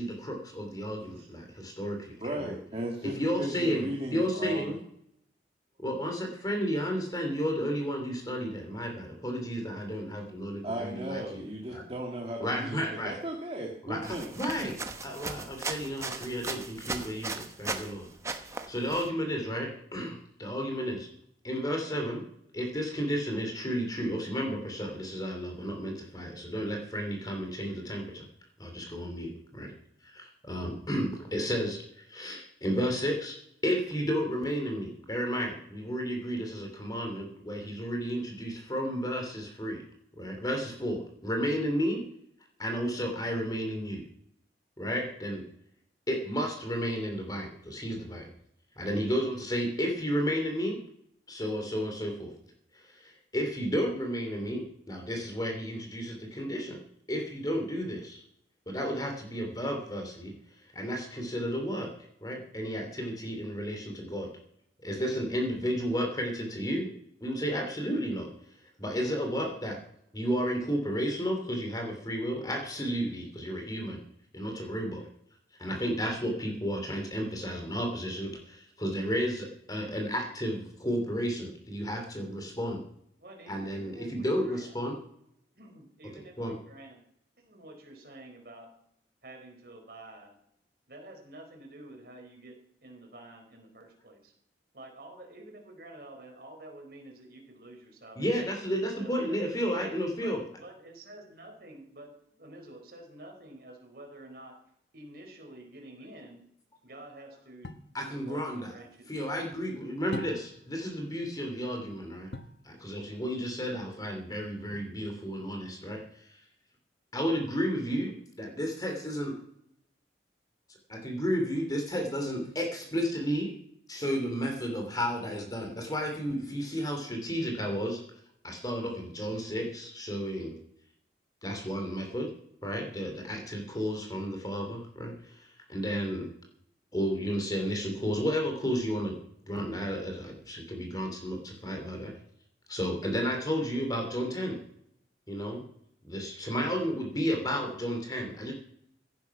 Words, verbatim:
the crux of the argument, like historically. Right. And if you're saying, if you're saying, well, once I'm friendly, I understand you're the only one who studied it. My bad. Apologies that I don't have the knowledge. I know. Like you. you just don't know how to Right, right, right. It's okay. Right, right. I, well, I'm telling you, I don't think you use it. So the argument is, right? The argument is, in verse seven, if this condition is truly true, obviously remember, Prashant, this is our love. We're not meant to fight, so don't let friendly come and change the temperature. I'll just go on mute, right? Um, it says in verse six, if you don't remain in me, bear in mind, we've already agreed this is a commandment where he's already introduced from verses three, right? Verses four, remain in me, and also I remain in you, right? Then it must remain in the vine, because he's the vine. And then he goes on to say, if you remain in me, so on, so on, so forth. If you don't remain in me, now this is where he introduces the condition. If you don't do this, but that would have to be a verb firstly, and that's considered a work, right? Any activity in relation to God. Is this an individual work credited to you? We would say absolutely not. But is it a work that you are in corporation of because you have a free will? Absolutely, because you're a human. You're not a robot. And I think that's what people are trying to emphasize on our position, because there is a, an active cooperation. You have to respond. Well, and then if you don't respond... Even okay, if we grant what you're saying about having to abide, that has nothing to do with how you get in the vine in the first place. Like, all that, even if we granted all that, all that would mean is that you could lose your salvation. Yeah, that's the, that's the point. Yeah, Phil, I, you know, Phil. But it says nothing, but, Amizel, it says nothing as to whether or not initially getting in, God has to... I can grant that. Theo, I agree. Remember this. This is the beauty of the argument, right? Because obviously what you just said, I find very, very beautiful and honest, right? I would agree with you that this text isn't... I can agree with you, this text doesn't explicitly show the method of how that is done. That's why if you, if you see how strategic I was, I started off in John six, showing that's one method, right? The, the active cause from the Father, right? And then... or you want to say initial cause, whatever cause you want to grant, that it can be granted not to fight like that. So, and then I told you about John ten, you know, this. So my argument would be about John ten. I just,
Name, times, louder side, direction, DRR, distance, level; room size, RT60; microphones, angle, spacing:
voice 1, 0.0-2.5 3.2-4.8 5.8-11.4 11.7-11.8 12.4-13.2 13.8-14.8 15.0-21.1 21.4-22.2 22.5-28.2 28.6-29.7 30.1-39.8 40.2-42.0 42.6-44.0 44.8-45.4 46.1-48.3 48.8-50.8 51.3-52.3 52.7-56.8 57.1-58.2 58.7-61.9 62.2-64.3 64.8-66.9 67.2-68.3 68.8-69.8 70.1-74.0 74.3-75.1 75.6-82.8 83.5-85.0 86.4-86.5 98.2-100.4 107.9-108.7 109.1-112.3 112.6-116.4 117.1-119.4 120.9-123.5 123.9-128.0 128.4-130.5 131.4-132.3 132.6-136.3 136.9-139.2 139.4-142.1 142.7-144.6 145.3-145.6 146.0-148.5, equal, 20° left, 3 dB, 2.9 m, -32 dB
voice 2, 2.2-4.7 10.6-14.3, right 1 dB, 35° right, 0 dB, 2.1 m, -36 dB
sound 1, 14.0-17.9 18.2-19.1, right 3 dB, 15° right, 1.1 m, -37 dB
voice 3, 83.2-84.8 85.5-87.0 87.4-88.8 89.2-90.4 90.9-94.3 94.7-98.3 99.0-99.7 100.2-106.4 106.8-109.4, right 1 dB, 55° right, 2 dB, 4.3 m, -49 dB
sound 2, 107.6-108.0 110.1-110.7 112.3-112.7 114.7-115.3, left 2 dB, 65° left, 1.2 m, -42 dB
16.0 x 10.5 x 6.0 m, 0.74 s
head